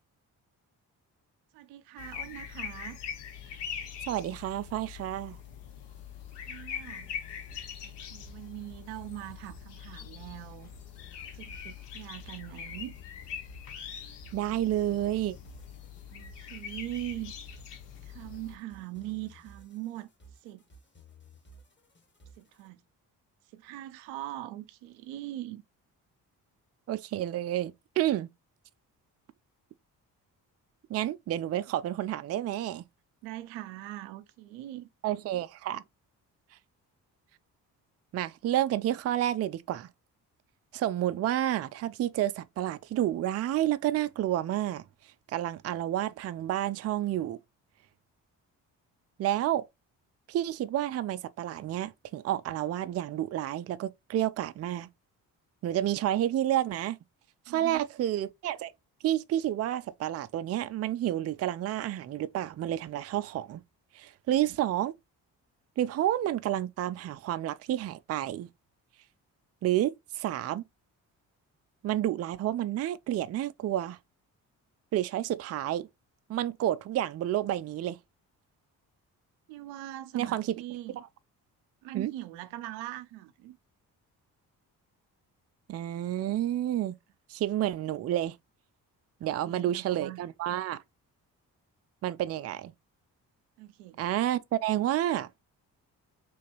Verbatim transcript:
สวัสดีค่ะอ้นนะคะสวัสดีค่ะฝ้ายค่ะค่ะโอเควันนี้เรามาถามคำถามแนวจิตวิทยากันไหมได้เลยโอเคคำถามมีทั้งหมดสิบสิบเท่าไหร่สิบห้าข้อโอเคโอเคเลยงั้นเดี๋ยวหนูเป็นขอเป็นคนถามได้ไหมได้ค่ะโอเคโอเคค่ะมาเริ่มกันที่ข้อแรกเลยดีกว่าสมมุติว่าถ้าพี่เจอสัตว์ประหลาดที่ดุร้ายแล้วก็น่ากลัวมากกำลังอาละวาดพังบ้านช่องอยู่แล้วพี่คิดว่าทำไมสัตว์ประหลาดเนี้ยถึงออกอาละวาดอย่างดุร้ายแล้วก็เกรี้ยวกราดมากหนูจะมีช้อยให้พี่เลือกนะข้อแรอือฮึกคือพี่อาจจะพี่พี่คิดว่าสัตว์ประหลาดตัวเนี้ยมันหิวหรือกำลังล่าอาหารอยู่หรือเปล่ามันเลยทำลายข้าวของ หรือสองหรือเพราะว่ามันกำลังตามหาความรักที่หายไปหรือสามมันดุร้ายเพราะว่ามันน่าเกลียดน่ากลัวหรือช้อยสุดท้ายมันโกรธทุกอย่างบนโลกใบนี้เลยพี่ว่าสำหในความคิดพี่รับพี่มันหืมหิวและกำลังล่าอาหารอ่าคิดเหมือนหนูเลยโอเคเดี๋ยวเอามาดูเฉลยกันว่ามันเป็นยังไงโอเคอ่าแสดงว่า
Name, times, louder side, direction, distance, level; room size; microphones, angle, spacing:
voice 1, 1.5-3.0 6.4-7.1 7.8-10.7 11.3-12.9 14.5-14.7 16.1-17.3 18.0-20.1 20.4-20.6 22.4-22.8 23.5-25.6 33.2-34.9 57.5-57.9 79.5-81.0 81.8-83.6 89.2-90.2 93.6-94.0, right 15 dB, 75° right, 0.6 m, -41 dB
sound 1, 2.0-18.6, left 8 dB, 60° left, 0.9 m, -43 dB
voice 2, 4.1-5.4 14.3-15.4 26.9-28.3 30.9-32.8 35.0-35.8 38.1-39.9 40.7-44.8 45.3-47.4 49.2-49.6 50.3-54.9 55.6-57.0 57.5-58.7 59.0-63.6 63.9-64.9 65.8-68.5 69.6-70.6 71.8-74.0 74.9-75.9 76.3-78.0 80.1-80.5 81.9-82.1 85.7-86.9 87.3-88.4 89.2-90.8 92.0-92.7 94.0-95.3, right 12 dB, 35° right, 0.4 m, -30 dB
sound 2, 5.3-22.7, equal, 25° left, 1.3 m, -56 dB
3.7 x 2.9 x 2.9 m
hypercardioid pair, 40°, 47 cm